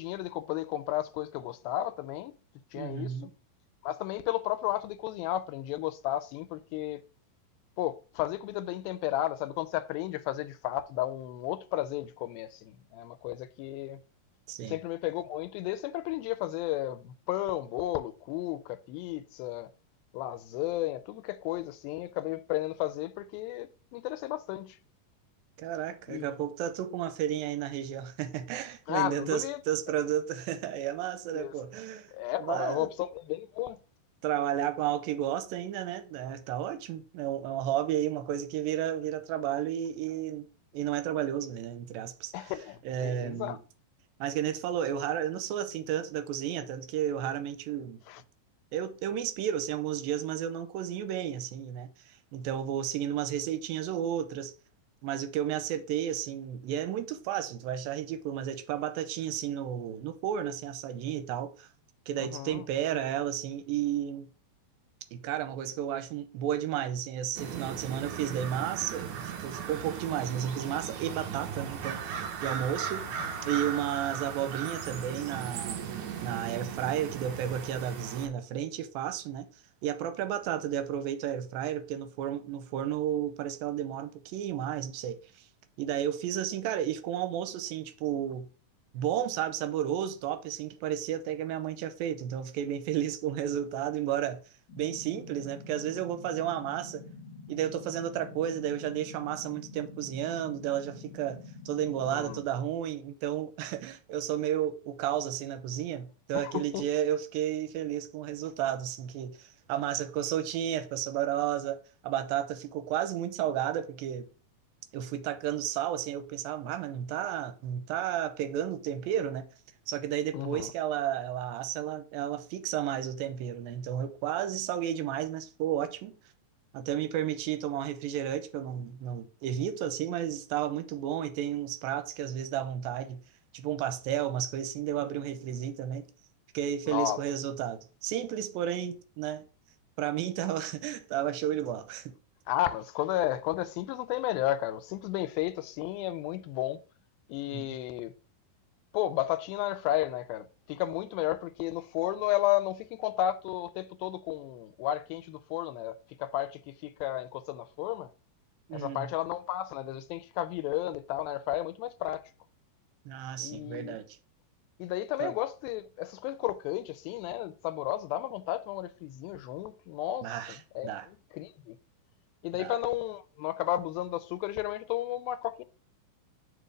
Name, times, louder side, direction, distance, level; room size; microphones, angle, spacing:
voice 1, 0.0-2.4 2.7-3.3 3.8-7.0 7.8-14.0 14.7-19.7 20.1-24.8 26.1-26.3 28.9-29.6 31.3-31.5 32.1-33.8 42.3-43.6 48.1-48.2 62.2-62.7 73.0-73.6 102.0-102.4 106.3-106.9 120.3-120.7 136.9-137.2 142.5-146.8 147.3-148.1 148.9-158.1 158.7-162.3 163.4-164.0 164.8-171.8 172.4-175.6, left 14 dB, 90° left, 2.4 m, -33 dB
voice 2, 2.8-3.3 14.5-14.8 25.6-32.1 32.4-32.9 34.2-40.5 40.7-42.3 42.8-43.6 44.2-48.0 48.7-54.5 55.0-61.7 62.1-64.3 65.1-73.1 73.4-75.9 76.2-79.5 79.8-85.2 85.8-88.5 88.9-94.4 94.8-97.0 97.5-101.4 101.7-111.8 112.0-114.2 114.9-119.5 119.9-126.1 126.7-133.2 133.5-136.0 136.5-139.4 140.0-142.1 147.5-147.8 158.7-159.1 163.1-164.1 165.2-165.3 170.2-170.6 170.8-171.1 172.6-172.7, right 10 dB, 90° right, 2.4 m, -32 dB
sound 1, 67.4-78.3, right 8 dB, 70° right, 2.1 m, -37 dB
sound 2, 94.7-102.4, left 4 dB, 50° left, 1.4 m, -47 dB
5.2 x 4.4 x 5.0 m
omnidirectional pair, 4.1 m